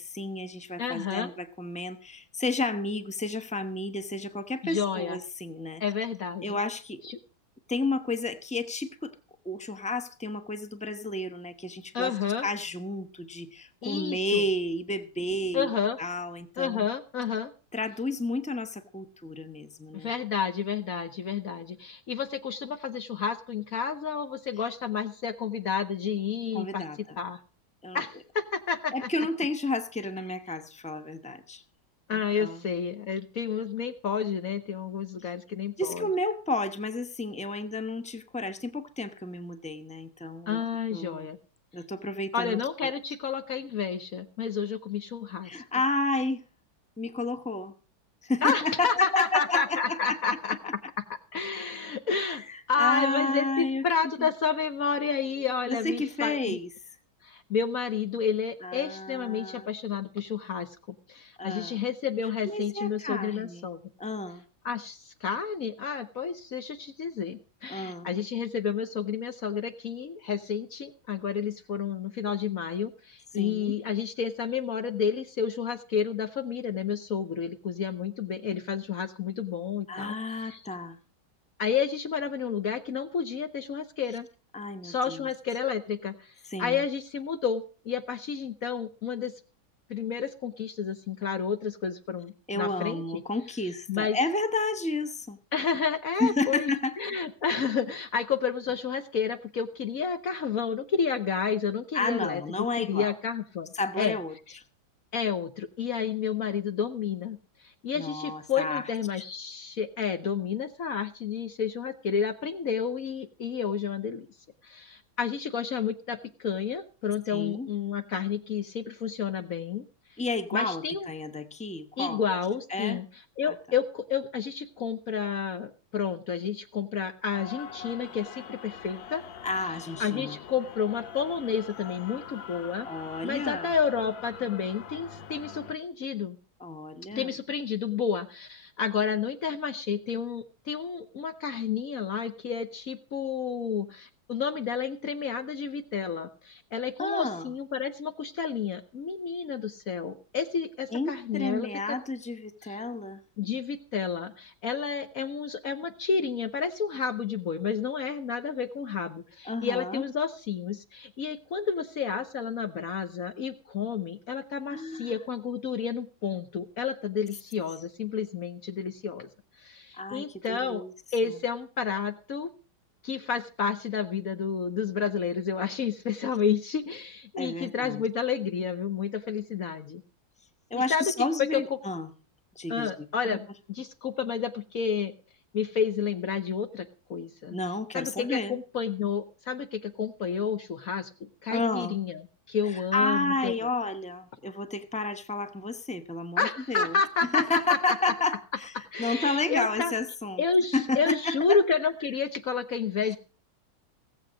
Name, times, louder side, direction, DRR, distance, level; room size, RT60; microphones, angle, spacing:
voice 1, 0.0-5.8 6.4-7.0 7.7-9.1 9.4-12.1 12.4-15.7 16.0-16.9 17.7-20.1 26.5-27.2 27.8-28.0 28.9-31.6 32.1-32.6 35.8-40.6 40.9-41.3 41.7-42.6 45.4-46.4 47.0-47.7 48.2-50.7 52.1-53.8 54.2-54.3 55.7-56.7 58.6-59.7 61.4-61.8 62.4-63.6 64.0-64.4 67.7-68.1 73.3-73.7 79.9-81.0 84.5-85.3 86.5-86.8 92.5-95.4 96.2-97.2 101.9-103.1 103.7-104.3 108.0-108.9 117.3-117.7 120.2-122.2 122.7-123.0 123.5-123.6 129.4-130.4 132.8-133.7 136.6-137.3 147.0-147.5 150.9-153.2 159.4-160.0 164.7-165.1 169.9-170.9 171.3-171.4 177.4-178.0 180.7-182.1 182.6-182.9 183.2-183.4 187.5-188.5 191.5-191.9 192.6-198.7 199.0-200.4 200.7-201.6, left 2 dB, 10° left, 10 dB, 0.5 m, -31 dB
voice 2, 0.8-1.3 4.6-5.2 5.8-6.6 7.0-7.2 11.9-12.5 13.8-14.4 15.5-16.0 16.6-17.5 19.9-26.8 27.2-27.4 27.9-29.1 32.1-36.1 40.5-41.4 42.3-45.6 48.4-50.6 51.3-52.4 52.7-56.6 57.2-60.7 61.1-63.8 64.6-80.2 80.4-80.6 81.6-84.3 84.8-86.3 86.6-89.3 89.9-93.2 93.9-94.2 95.5-102.4 102.8-104.2 105.1-114.3 114.6-119.8 120.5-121.1 122.0-123.1 123.4-129.2 130.0-132.9 133.2-136.4 137.1-151.7 152.6-152.8 153.4-169.3 169.6-170.8 171.1-172.5 173.0-180.0 180.7-181.1 181.5-181.6 182.7-185.1 185.5-187.6 187.9-192.2 192.5-193.7 196.4-198.1 198.9-199.9 200.4-203.2, left 6 dB, 55° left, 11 dB, 1.1 m, -30 dB
Downtown traffic and crowd noises, 127.3-135.7, left 8 dB, 70° left, 1.6 m, -44 dB
17.5 x 8.1 x 6.3 m, 0.37 s
omnidirectional pair, 2.2 m